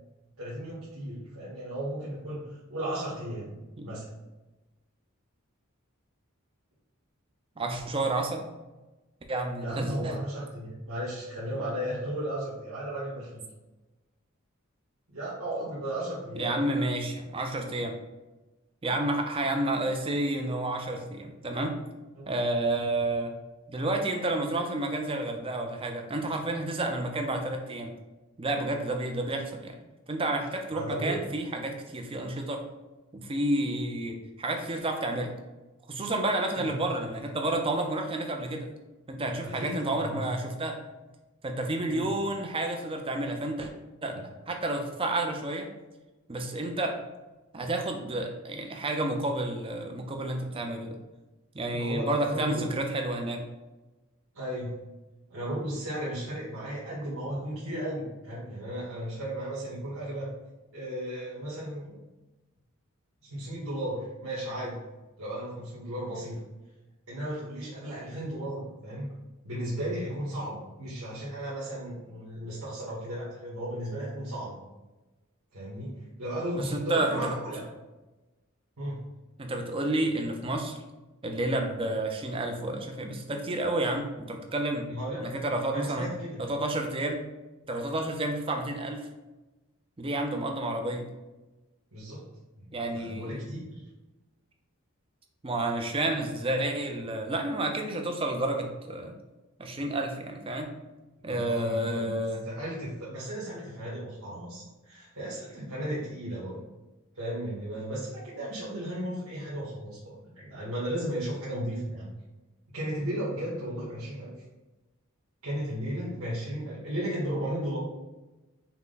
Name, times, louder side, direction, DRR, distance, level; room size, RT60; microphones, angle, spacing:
voice 1, 0.4-3.5 3.8-4.1 9.6-13.4 15.1-16.6 22.1-22.3 22.7-22.9 30.7-31.2 36.5-36.7 39.4-40.2 41.8-42.1 44.1-44.2 51.7-52.6 54.3-54.8 55.3-60.3 60.7-61.9 63.2-64.8 65.2-66.4 67.1-69.1 69.4-74.6 75.5-77.7 78.8-79.0 84.9-85.2 85.7-86.4 91.9-92.2 92.6-93.7 101.3-102.1 102.4-106.6 107.1-112.1 112.7-114.3 115.4-117.8, right 1 dB, 90° right, -9 dB, 1.4 m, -35 dB
voice 2, 7.6-8.4 9.3-10.2 11.6-11.7 16.4-18.0 18.8-21.8 22.3-23.3 23.7-27.9 28.4-29.8 30.1-32.6 33.1-35.3 35.9-38.7 39.1-40.8 41.4-43.7 44.0-45.7 46.3-47.0 47.5-51.0 51.5-53.4 76.5-77.3 79.4-80.8 81.2-84.9 85.2-86.1 86.4-87.2 87.7-89.1 90.0-91.1 92.7-93.4 95.4-99.1 99.6-100.7 101.2-102.4, right 1 dB, 25° right, 3 dB, 0.6 m, -30 dB
5.8 x 2.2 x 3.9 m, 1.1 s
head